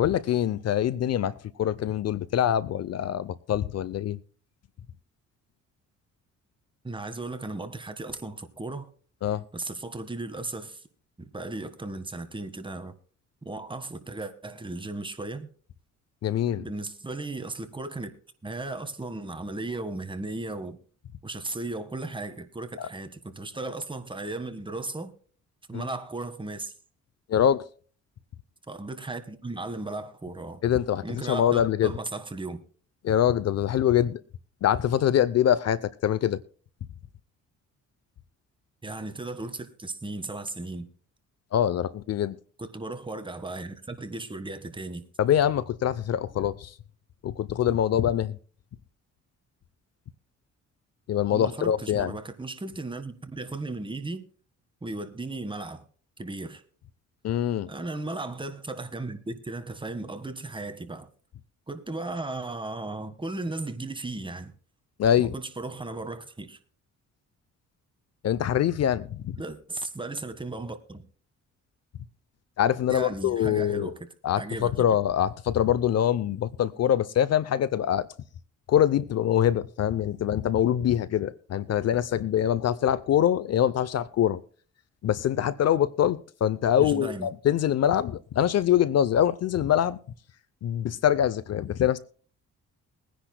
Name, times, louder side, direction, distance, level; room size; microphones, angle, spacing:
voice 1, 0.0-4.2 9.2-9.4 16.2-16.6 22.8-22.9 25.7-25.9 27.3-27.6 30.6-31.9 33.0-34.2 34.6-36.4 41.5-42.4 45.2-46.7 47.2-48.4 51.1-52.1 57.2-57.7 65.0-65.3 68.2-69.4 72.6-73.9 74.2-78.1 78.7-84.4 85.0-90.0 90.6-92.0, left 10 dB, 55° left, 0.6 m, -24 dB
voice 2, 6.8-8.9 9.5-10.8 11.2-12.9 13.4-15.5 16.6-18.1 18.4-20.8 21.2-25.1 25.7-26.7 28.7-30.6 31.0-32.6 38.8-40.9 42.6-45.0 51.3-54.2 54.8-55.8 56.2-56.6 57.7-61.1 61.7-64.5 65.2-66.6 69.4-71.0 72.9-74.0 74.4-74.7 86.8-87.3, right 2 dB, 15° right, 1.5 m, -36 dB
22.0 x 10.0 x 2.2 m
cardioid pair, 90°, 30 cm